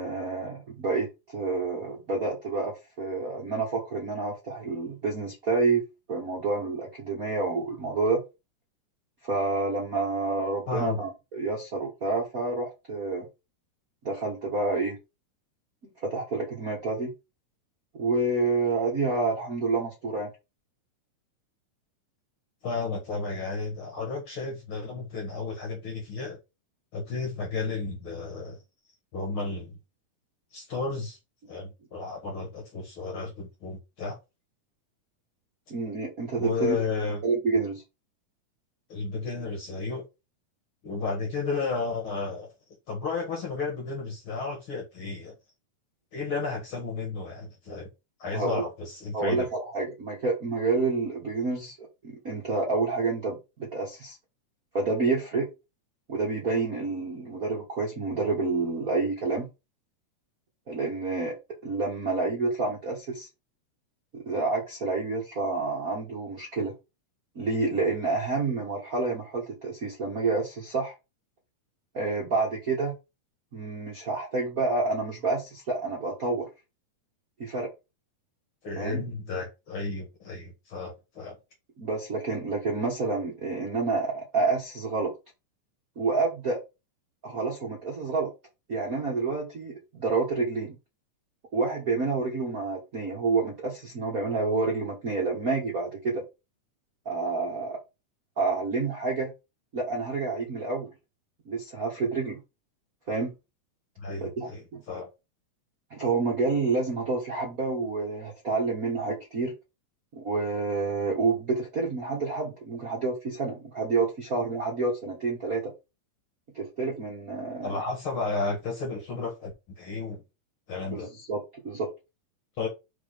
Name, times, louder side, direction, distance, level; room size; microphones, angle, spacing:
voice 1, 0.0-5.8 6.1-8.2 9.2-13.3 14.0-15.0 16.0-17.1 18.0-20.3 35.7-36.8 37.2-37.8 48.3-48.6 49.1-54.2 54.7-55.5 56.1-59.5 60.7-61.3 61.6-63.3 64.1-66.7 67.3-70.9 71.9-72.9 73.5-76.5 77.4-77.7 78.8-79.0 81.8-85.1 85.9-86.6 87.2-88.3 88.7-90.8 91.5-96.2 97.0-97.8 98.4-99.3 99.7-100.9 101.4-102.4 103.1-103.3 104.2-104.8 105.9-109.5 110.1-115.7 116.5-117.7 120.9-121.9, right 3 dB, 45° right, 1.1 m, -28 dB
voice 2, 10.7-11.0 22.6-26.4 26.9-28.6 29.1-29.8 30.5-31.2 31.5-34.2 36.4-37.2 38.9-40.0 40.8-42.5 42.9-45.4 46.1-47.9 48.2-49.5 78.6-81.4 104.0-105.1 117.6-120.2 120.7-121.1 122.6-122.7, left 4 dB, 50° left, 1.8 m, -33 dB
4.7 x 4.0 x 5.1 m
omnidirectional pair, 3.7 m